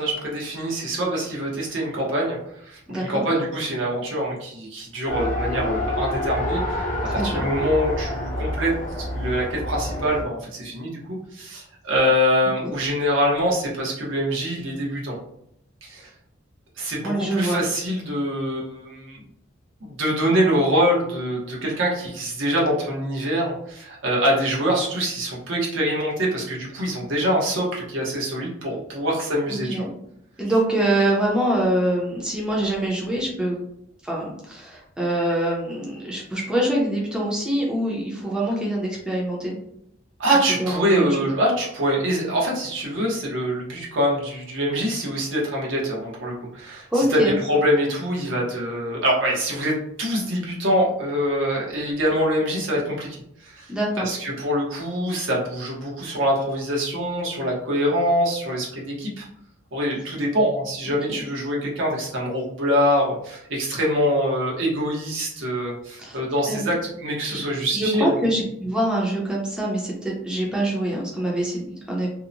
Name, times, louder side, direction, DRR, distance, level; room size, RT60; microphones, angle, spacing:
voice 1, 0.0-15.2 15.8-16.1 16.8-19.2 19.8-29.9 40.2-53.1 53.4-53.7 54.0-59.3 59.7-68.2, equal, 80° right, -3 dB, 0.9 m, -24 dB
voice 2, 2.9-3.2 7.1-7.5 17.0-17.6 29.5-29.9 30.4-33.6 34.0-39.5 40.6-41.2 46.9-47.4 53.7-54.1 61.1-61.3 66.0-66.2 66.5-66.7 67.3-67.4 67.7-72.1, right 1 dB, 5° right, -4 dB, 0.5 m, -24 dB
Race car auto racing, 5.1-10.2, left 1 dB, 45° left, 0.7 m, -27 dB
2.7 x 2.0 x 2.5 m, 0.76 s
head